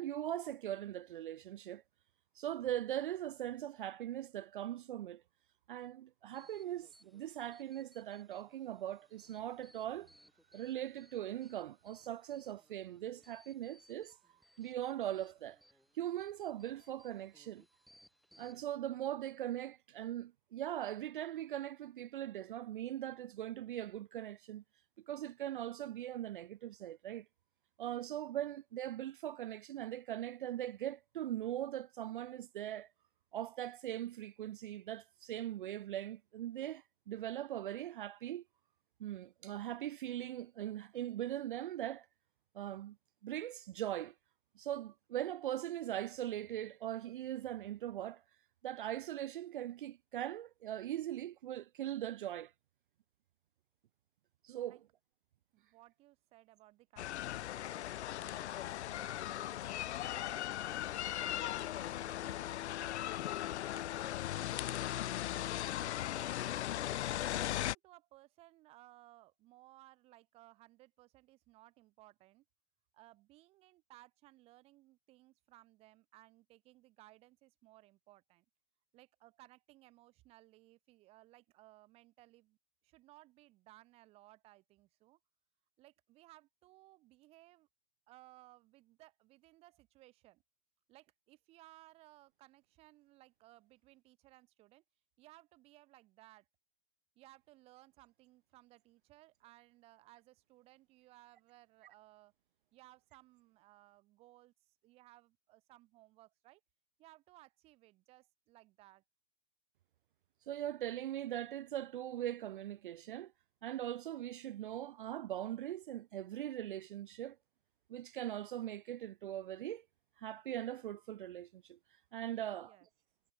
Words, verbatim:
You are secure in that relationship, so there, there is a sense of happiness that comes from it. And happiness, this happiness that I'm talking about, is not at all related to income or success or fame. This happiness is beyond all of that. Humans are built for connection, and so the more they connect, and yeah, every time we connect with people, it does not mean that it's going to be a good connection, because it can also be on the negative side, right? Uh, so when they are built for connection and they connect and they get to know that someone is there of that same frequency, that same wavelength, and they develop a very happy, hmm, a happy feeling in, in within them that um, brings joy. So when a person is isolated or he is an introvert, that isolation can kick, can uh, easily kill kill the joy. So Like what you said about the connection is really important. Like connecting to a person uh, more like a hundred percent is not important. Uh, being in touch and learning things from them and taking the guidance is more important. Like uh, connecting emotionally, phy- uh, like uh, mentally, should not be done a lot, I think so. Like we have to behave uh, with the within the situation. Like if you are a connection like uh, between teacher and student, you have to behave like that. You have to learn something from the teacher, and uh, as a student you have uh, uh, you have some uh, goals, you have uh, some homeworks, right? You have to achieve it just like that. So you're telling me that it's a two-way communication, and also we should know our boundaries in every relationship, which can also make it into a very happy and a fruitful relationship. And uh, Yes.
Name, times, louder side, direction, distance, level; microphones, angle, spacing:
voice 1, 0.0-1.8 2.4-5.2 5.7-10.1 10.5-14.2 14.6-15.6 16.0-17.6 18.4-24.6 25.1-27.3 27.8-32.9 33.3-38.4 39.0-42.1 42.5-43.0 43.2-44.1 44.6-48.2 48.6-52.5 54.4-54.8 110.5-113.3 113.6-117.4 117.9-119.8 120.2-121.8 122.1-122.7, right 12 dB, 50° right, 0.4 m, -40 dB
sound 1, 6.3-18.7, equal, ahead, 0.6 m, -67 dB
voice 2, 55.5-65.2 65.7-66.8 67.3-72.4 72.9-78.4 78.9-82.6 82.8-85.2 85.8-87.7 88.1-90.4 90.9-94.8 95.2-96.5 97.2-102.3 102.7-106.6 107.0-109.0 122.5-122.9, right 18 dB, 20° right, 1.1 m, -62 dB
sound 2, 57.0-67.8, left 13 dB, 85° left, 0.5 m, -38 dB
hypercardioid pair, 160°, 33 cm